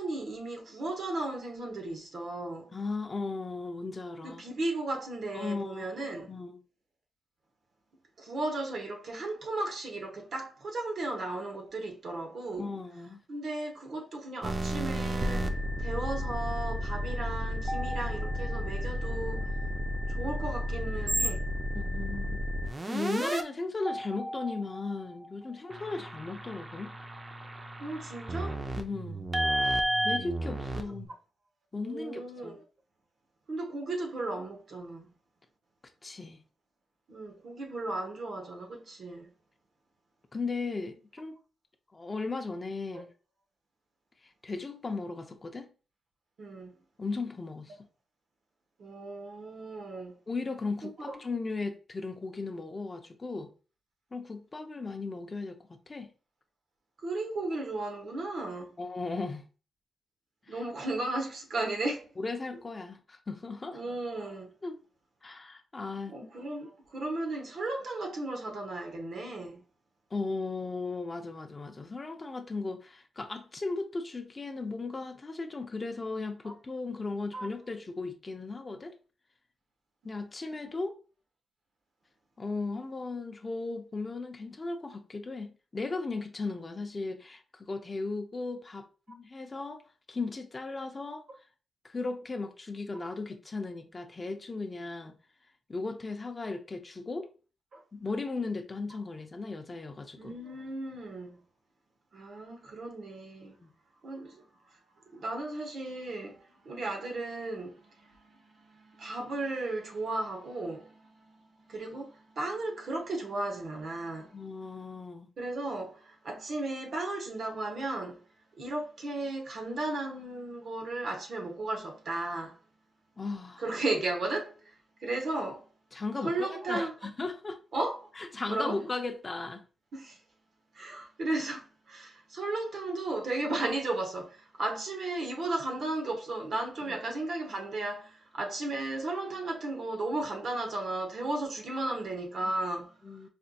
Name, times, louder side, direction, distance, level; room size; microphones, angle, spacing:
voice 1, 0.0-2.7 4.2-6.3 8.2-12.7 13.3-19.6 20.1-21.5 27.8-28.6 30.7-30.9 31.8-32.6 33.5-35.1 37.1-39.3 46.4-46.7 48.8-50.1 57.0-58.7 60.5-62.1 63.7-64.5 66.1-69.6 76.4-76.5 77.3-77.5 97.7-97.8 100.1-101.4 102.1-103.6 104.0-104.4 104.7-108.2 108.6-114.4 115.4-118.2 118.6-122.6 123.6-124.7 125.0-125.6 126.2-126.9 127.7-128.1 128.5-128.8 129.9-130.2 130.7-143.3, right 2 dB, 60° right, 0.8 m, -35 dB
voice 2, 2.7-4.4 5.3-5.9 6.3-6.6 12.6-13.2 21.7-22.4 22.9-27.0 28.7-29.3 30.0-31.1 31.7-32.6 36.0-36.4 40.3-41.4 41.9-43.1 44.4-45.7 47.0-47.7 50.3-53.5 54.1-56.1 58.8-59.5 60.5-60.6 62.2-63.8 64.6-64.8 65.2-66.3 70.1-78.9 80.0-81.0 82.4-89.8 90.1-91.2 91.8-95.2 95.7-97.3 97.9-100.4 103.6-103.7 114.3-115.3 123.2-123.6 125.9-127.6 128.2-129.6 136.8-137.0 142.4-142.5 143.0-143.3, left 3 dB, 30° left, 0.5 m, -36 dB
sound 1, 14.4-23.4 23.9-25.3 25.7-31.1, equal, 25° right, 0.5 m, -32 dB
4.2 x 2.6 x 2.2 m
cardioid pair, 105°, 0 cm